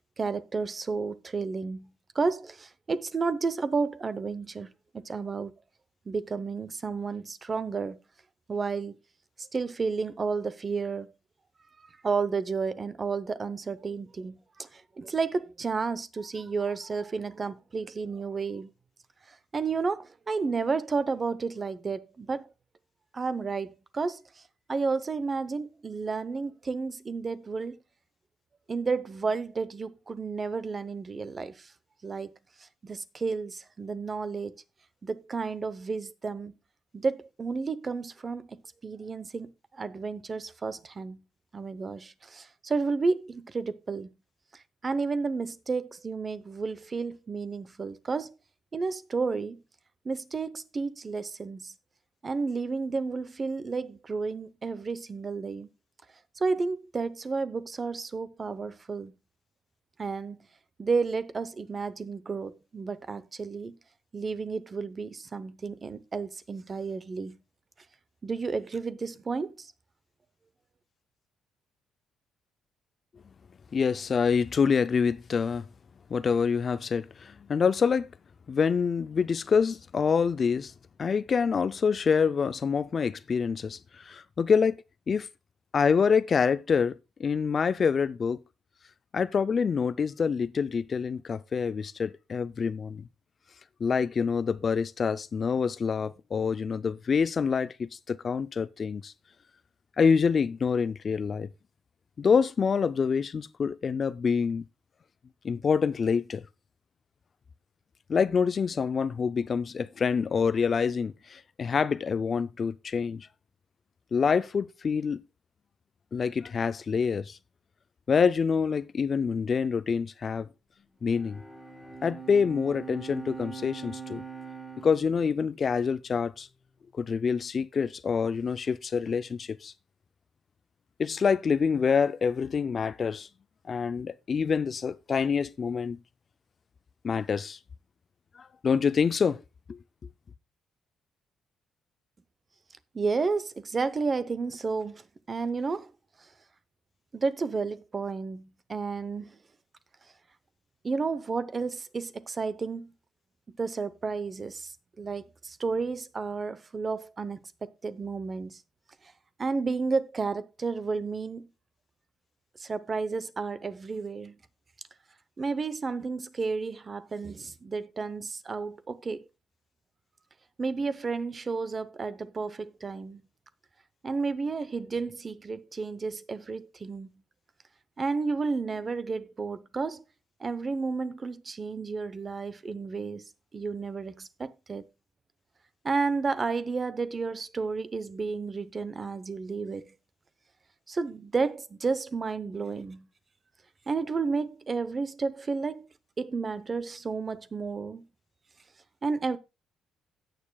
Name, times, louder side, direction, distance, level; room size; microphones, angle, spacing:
voice 1, 0.2-5.5 6.1-8.0 8.5-9.0 9.4-11.1 12.0-18.7 19.3-22.5 23.1-24.4 24.7-27.8 28.7-31.7 32.0-32.3 32.6-34.6 35.0-36.6 36.9-41.2 41.5-44.1 44.5-48.3 48.7-49.6 50.0-51.7 52.2-55.7 56.4-59.1 60.0-60.5 60.8-63.7 64.1-67.4 68.2-69.7 142.9-145.9 147.1-149.4 150.8-152.9 153.6-154.7 155.0-158.6 159.4-161.5 162.6-164.4 165.4-169.2 170.6-173.2 174.0-177.1 178.0-180.0 180.4-184.9 185.8-189.9 190.9-193.1 193.9-195.9 196.2-198.0 199.0-199.4, right 4 dB, 35° right, 0.7 m, -32 dB
voice 2, 73.7-75.7 76.1-78.1 78.5-80.7 81.0-84.8 85.1-85.3 85.7-88.4 89.1-93.0 93.8-99.1 100.0-101.5 102.2-104.6 105.4-106.4 108.1-113.3 114.1-115.2 116.1-117.4 118.1-120.5 121.0-121.4 122.0-124.2 124.8-126.5 126.9-129.7 131.0-133.3 133.7-136.0 137.0-137.6 138.4-139.4 139.7-139.8, left 6 dB, 45° left, 0.4 m, -26 dB
Bowed string instrument, 121.0-126.5, right 5 dB, 5° right, 3.0 m, -43 dB
17.0 x 6.8 x 2.3 m
cardioid pair, 90°, 0 cm